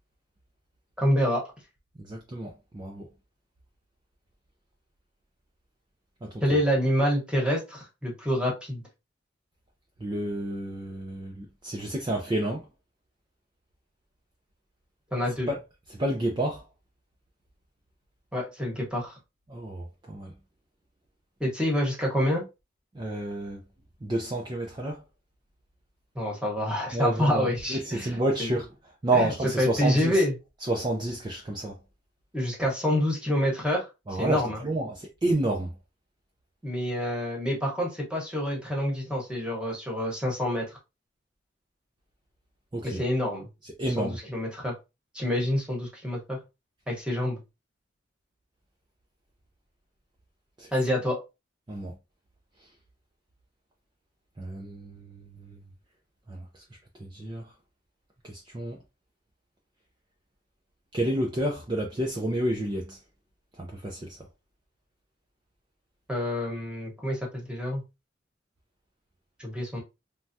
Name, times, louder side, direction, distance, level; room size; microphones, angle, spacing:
voice 1, 1.0-1.5 6.4-8.8 15.1-15.5 18.3-19.1 21.4-22.4 26.1-28.1 28.4-28.5 29.1-29.3 29.6-30.3 32.3-34.6 36.6-40.6 42.8-43.5 44.0-44.7 45.1-46.4 46.9-47.4 50.7-51.2 66.1-67.8 69.4-69.8, left 1 dB, 5° right, 1.0 m, -27 dB
voice 2, 2.0-3.1 6.2-6.4 10.0-12.7 15.5-15.6 15.9-16.6 19.5-20.3 22.9-23.6 24.0-25.0 26.9-28.7 29.0-30.2 30.6-31.8 34.1-35.7 42.7-43.0 43.6-44.2 50.6-50.7 51.7-52.0 52.6-52.7 54.4-55.6 56.3-56.6 57.0-57.5 58.2-58.8 60.9-63.0 63.6-64.2, right 1 dB, 25° right, 0.4 m, -30 dB
3.3 x 2.2 x 2.6 m
head